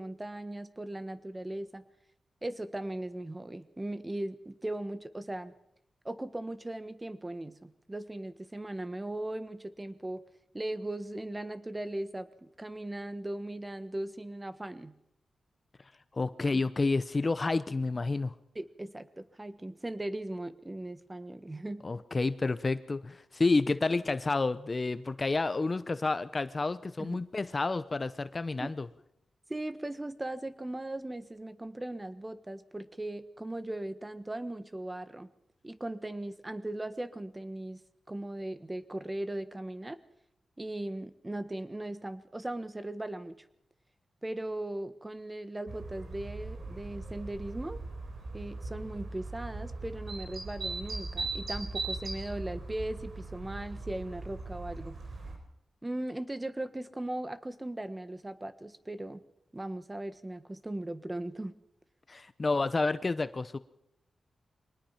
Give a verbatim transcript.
montañas, por la naturaleza. Eso también es mi hobby. M- Y llevo mucho, o sea, ocupo mucho de mi tiempo en eso. Los fines de semana me voy mucho tiempo lejos en la naturaleza, caminando, mirando sin afán. Ok, ok, estilo hiking, me imagino. Sí, exacto, hiking, senderismo en español. Ok, perfecto. Sí, ¿y qué tal el calzado? Eh, porque hay a- unos calza- calzados que son muy pesados para estar caminando. Sí, pues justo hace como dos meses me compré unas botas porque como llueve tanto hay mucho barro y con tenis, antes lo hacía con tenis como de, de correr o de caminar y no, tiene, no es tan, o sea, uno se resbala mucho, pero con le- las botas de, de senderismo eh, son muy pesadas, pero no me resbalo nunca y tampoco se me dobla el pie si piso mal, si hay una roca o algo. Mm, entonces yo creo que es como acostumbrarme a los zapatos, pero vamos a ver si me acostumbro pronto. No, vas a ver que es de acoso.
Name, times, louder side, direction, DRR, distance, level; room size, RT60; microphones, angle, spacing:
voice 1, 0.0-1.8 2.4-5.5 6.0-10.2 10.5-15.0 16.5-16.6 18.5-21.8 27.0-27.2 28.6-28.7 29.5-35.3 35.6-37.8 38.1-40.0 40.6-43.4 44.2-47.8 48.3-55.0 55.8-59.2 59.5-61.5, right 1 dB, 20° right, 12 dB, 1.4 m, -38 dB
voice 2, 16.1-18.3 21.8-28.9 62.1-63.6, left 3 dB, 35° left, 14 dB, 0.8 m, -30 dB
sound 1, 45.7-55.4, right 3 dB, 70° right, 4.4 m, -39 dB
23.0 x 19.5 x 5.8 m, 0.81 s
cardioid pair, 70°, 0 cm